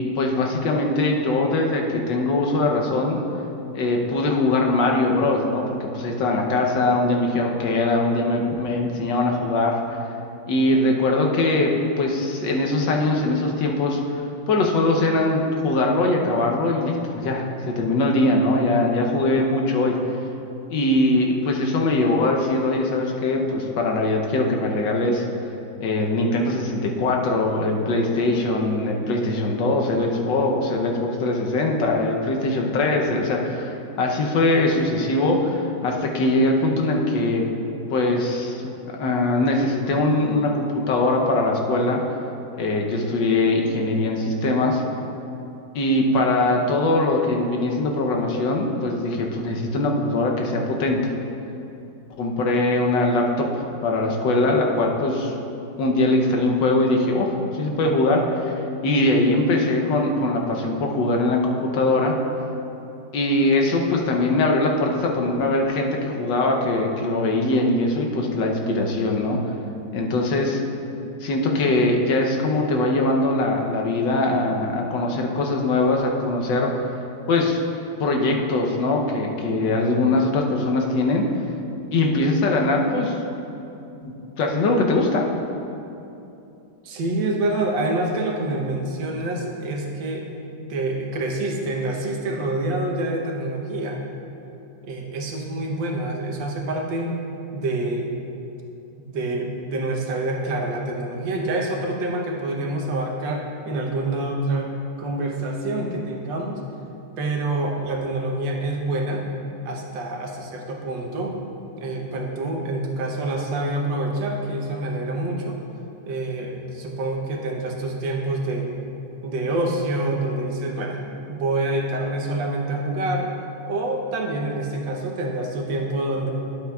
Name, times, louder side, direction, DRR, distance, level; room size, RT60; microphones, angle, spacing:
voice 1, 0.0-3.2 3.7-10.0 10.5-14.0 14.5-19.9 20.7-25.3 25.8-37.4 37.9-38.6 39.0-42.0 42.6-44.8 45.7-51.0 52.2-55.3 55.8-58.5 58.8-62.1 63.1-69.4 69.9-70.6 71.2-76.9 77.3-77.6 78.0-81.3 81.9-83.2 84.0-85.3, left 2 dB, 80° left, 1 dB, 1.5 m, -21 dB
voice 2, 86.8-90.3 90.7-94.0 94.8-97.1 97.5-98.1 99.0-104.7 105.0-106.6 107.2-109.2 109.6-111.4 111.8-115.6 116.1-118.7 119.2-121.0 121.3-123.3 123.6-126.3, right 2 dB, 90° right, 1 dB, 1.6 m, -26 dB
11.5 x 7.9 x 2.3 m, 2.8 s
omnidirectional pair, 1.9 m